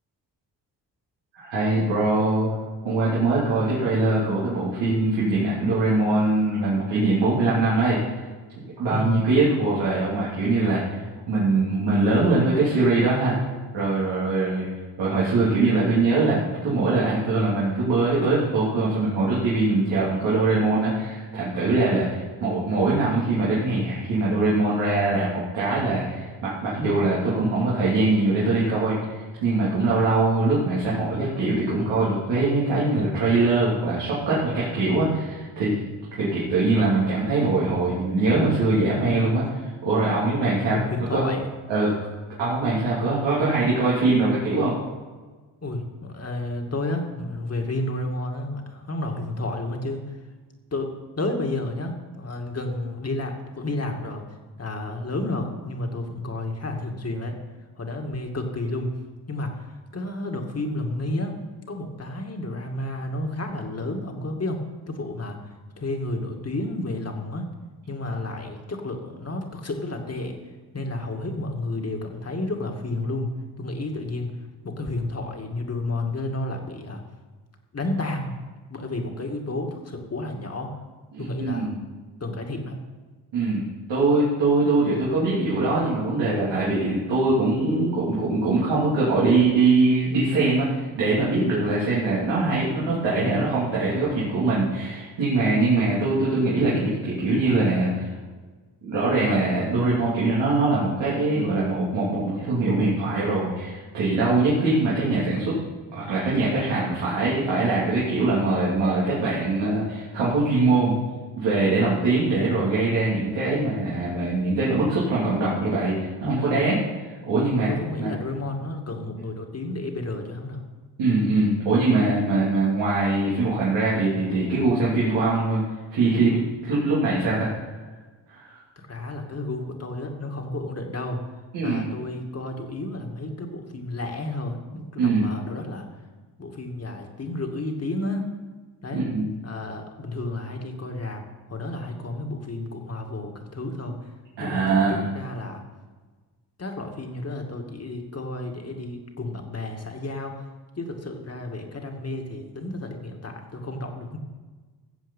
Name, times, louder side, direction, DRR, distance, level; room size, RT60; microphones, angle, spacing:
voice 1, 1.3-2.5 2.8-8.0 8.6-11.0 11.3-13.3 13.7-14.7 15.0-35.7 36.2-39.4 39.8-40.8 41.1-41.2 41.7-41.9 42.4-44.7 81.1-81.7 83.3-98.1 98.8-105.6 105.9-110.9 111.4-116.8 117.2-117.7 118.0-118.1 121.0-125.6 125.9-127.5 128.3-128.6 131.5-131.8 135.0-135.2 138.9-139.3 144.4-145.0, right 3 dB, 80° right, -8 dB, 3.3 m, -22 dB
voice 2, 8.9-9.3 40.7-41.5 45.6-50.1 50.7-54.2 54.6-57.4 57.8-58.9 59.3-61.4 61.7-65.4 65.8-67.5 67.9-70.4 70.7-74.4 74.6-77.0 77.7-78.4 78.7-80.8 81.2-81.8 82.2-82.8 116.3-116.7 117.7-120.6 128.8-131.3 131.6-135.8 136.4-138.3 138.8-139.1 139.4-144.0 144.4-145.6 146.6-150.4 150.8-154.2, left 2 dB, 35° left, 3 dB, 2.3 m, -31 dB
15.0 x 7.6 x 5.6 m, 1.3 s
supercardioid pair, 55°, 43 cm